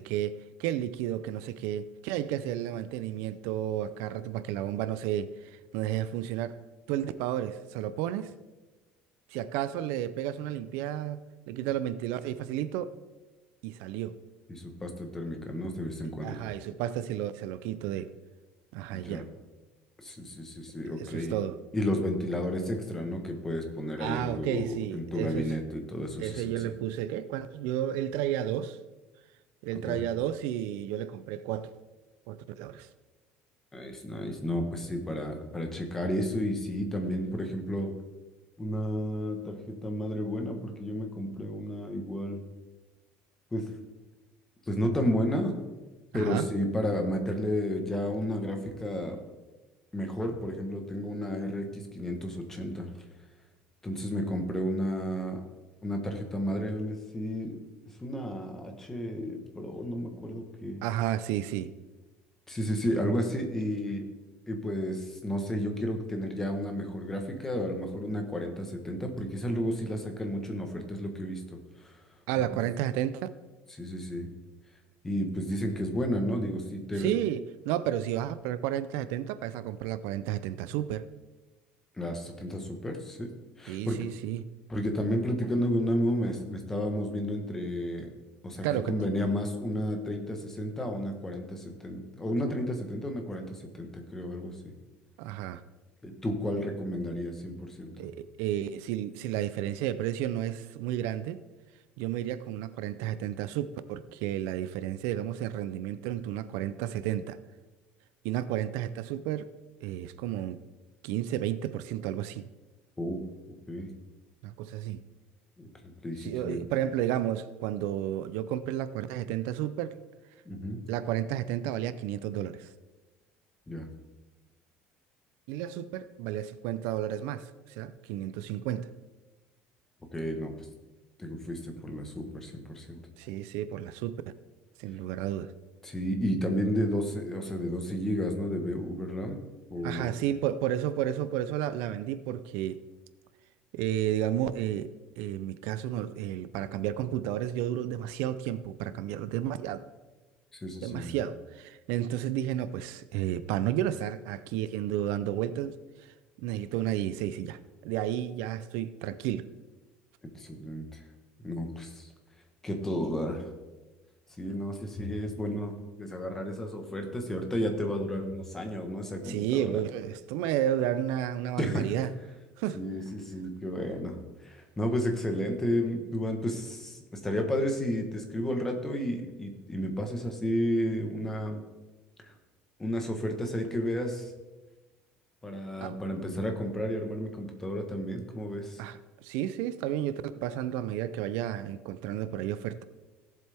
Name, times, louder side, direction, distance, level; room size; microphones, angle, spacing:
voice 1, 0.0-6.6 6.9-8.3 9.3-13.0 13.6-14.2 16.2-18.1 18.7-19.3 21.0-21.6 24.0-25.5 26.2-28.8 29.6-31.7 32.3-32.9 46.1-46.5 60.8-61.7 72.3-73.3 77.0-81.1 83.7-84.5 88.6-89.0 95.2-95.6 98.0-101.4 102.0-107.4 108.2-109.5 109.8-110.6 111.0-112.4 114.4-115.0 116.2-120.0 120.9-122.7 125.5-128.9 133.2-134.2 134.8-135.5 139.8-142.8 143.7-149.9 150.8-155.8 156.4-159.5 169.2-172.1 172.6-172.8 185.8-186.0 188.8-192.8, right 11 dB, 85° right, 0.6 m, -32 dB
voice 2, 14.5-16.5 18.9-19.2 20.0-21.4 21.7-26.7 29.8-30.0 33.7-37.9 38.6-42.4 43.5-43.7 44.7-45.5 46.1-49.2 49.9-52.9 53.8-55.4 55.8-57.6 58.0-60.8 62.5-64.1 64.5-71.4 71.8-72.0 73.7-74.3 75.0-77.1 82.0-83.3 83.6-84.0 84.7-88.1 88.4-94.7 96.0-97.9 113.0-113.2 113.7-113.9 115.6-115.7 116.0-116.6 120.4-120.8 123.7-123.9 130.1-130.7 131.2-133.0 135.8-139.4 139.7-140.1 150.6-151.1 160.3-161.0 161.4-162.1 162.6-163.4 164.4-169.8 171.6-171.9 172.7-174.2 174.4-181.6 182.2-182.3 182.8-184.3 185.4-188.8, equal, 10° left, 1.2 m, -32 dB
17.0 x 7.7 x 3.5 m
cardioid pair, 170°, 4 cm